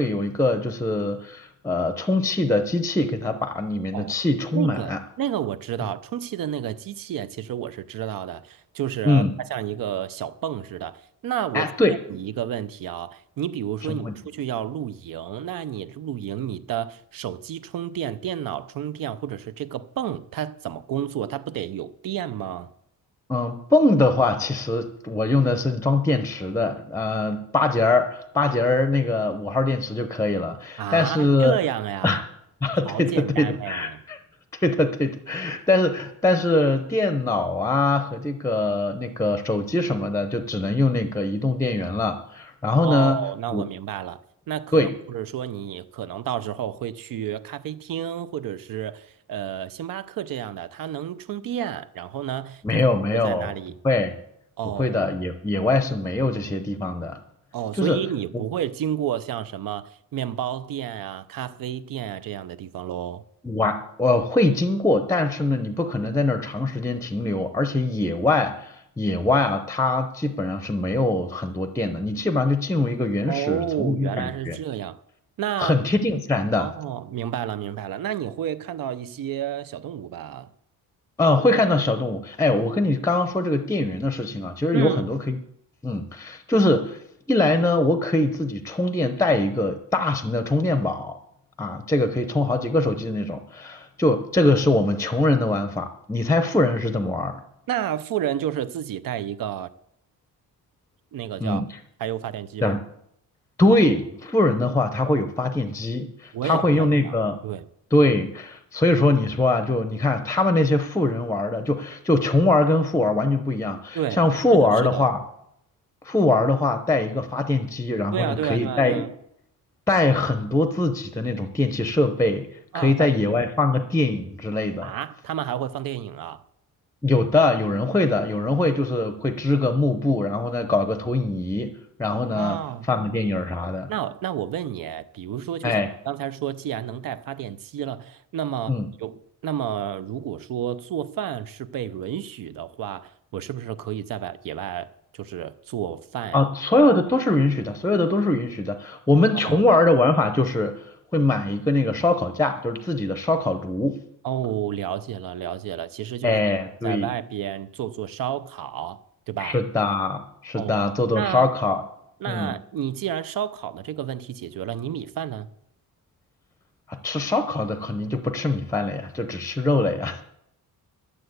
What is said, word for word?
有一个就是呃充气的机器，给它把里面的哦，气充那个满。那个我知道，充气的那个机器啊，其实我是知道的，就是它嗯，像一个小泵似的。那我就哎，对，问你一个问题啊，你比如说你什么问题？出去要露营，那你露营你的手机充电、电脑充电，或者是这个泵它怎么工作？它不得有电吗？嗯，泵的话，其实我用的是装电池的，呃，八节儿八节儿那个五号电池就可以了。但啊，这是，样呀，对的好简对的，单哎。对的对的，但是但是电脑啊和这个那个手机什么的，就只能用那个移动电源了。然后呢，哦，那我我明白了。那可能对就是说，你可能到时候会去咖啡厅，或者是呃星巴克这样的，它能充电，然后呢，没有没你就在那有，不里。会不会的，哦野野外是没有这些地方的。哦，就所以你不是我会经过像什么面包店呀、咖啡店呀这样的地方喽。晚我会经过，但是呢，你不可能在那儿长时间停留，而且野外野外啊，它基本上是没有很多电的，你基本上就进入一个原始丛哦，林的原来是感觉，这样。那很贴近自然的。哦，明白了，明白了。那你会看到一些小动物吧？呃，会看到小动物。哎，我跟你刚刚说这个电源的事情啊，其实有很多嗯，可以，嗯，就是一来呢，我可以自己充电带一个大型的充电宝啊，这个可以充好几个手机的那种，就这个是我们穷人的玩法，你猜富人是怎么玩儿？那富人就是自己带一个那个嗯，叫柴油发电机喽。这样，对，富人的话他会有发电机，我也他会用那这么想。个，对，对，所以说你说啊，就你看他们那些富人玩儿的，就就穷玩儿跟富玩儿完全不一样。对，像是的，富玩儿的是的。话，富玩儿的话带一个发电机，然对呀，后呢可对呀，对呀，对呀。以带带很多自己的那种电器设备，可以啊，在野外放个电影之类的。啊，他们还会放电影啊？有的，有人会的，有人会就是会织个幕布，然后呢搞个投影仪，然后呢啊，放个电影儿啥的。那那我问你，比如说，就像你哎，刚才说，既然能带发电机了，那么嗯，有，那么如果说做饭是被允许的话，我是不是可以在外野外就是做饭呀？啊，所有的都是允许的，所有的都是允许的。我们穷玩儿的玩法就是会买一个那个烧烤架，就是自己的烧烤炉。哦，了解了，了解了，其实就是哎，在外对，边做做烧烤，对吧？是的，是哦，的，做做烧那烤。嗯，那你既然烧烤的这个问题解决了，你米饭呢？啊，吃烧烤的肯定就不吃米饭了呀，就只吃肉了呀。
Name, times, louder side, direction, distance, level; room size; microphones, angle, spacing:
voice 1, 0.0-5.0 9.0-9.3 11.5-12.0 14.0-14.1 23.3-31.6 32.0-32.3 32.6-34.2 34.6-43.2 43.5-43.6 44.7-44.9 52.6-53.5 53.8-54.2 54.8-57.2 57.8-58.0 63.4-74.6 75.6-76.7 81.2-85.4 85.8-87.0 87.3-91.2 91.6-97.4 101.4-101.7 102.6-102.8 103.6-107.4 107.9-115.2 116.0-119.0 119.9-122.5 122.7-124.9 127.0-132.6 132.9-133.9 135.6-135.9 138.7-138.9 146.3-150.8 151.1-154.0 156.2-157.1 159.4-161.8 162.3-162.5 166.9-170.2, left 2 dB, 10° left, 0.7 m, -22 dB
voice 2, 4.5-22.7 30.8-32.2 32.9-34.0 42.8-52.8 53.1-53.7 54.6-55.0 57.5-63.2 73.3-75.0 75.4-75.8 76.6-80.5 84.7-85.0 97.7-99.7 101.1-101.6 102.0-102.8 106.3-107.2 107.4-107.6 113.9-114.2 114.5-115.0 118.1-119.1 122.7-123.1 124.8-126.4 132.3-132.9 133.9-146.5 149.4-149.7 154.2-156.4 156.8-159.0 159.3-159.6 160.5-160.8 161.1-161.5 162.2-165.5, right 10 dB, 60° right, 0.7 m, -30 dB
12.0 x 7.8 x 7.9 m
wide cardioid pair, 175°, 39 cm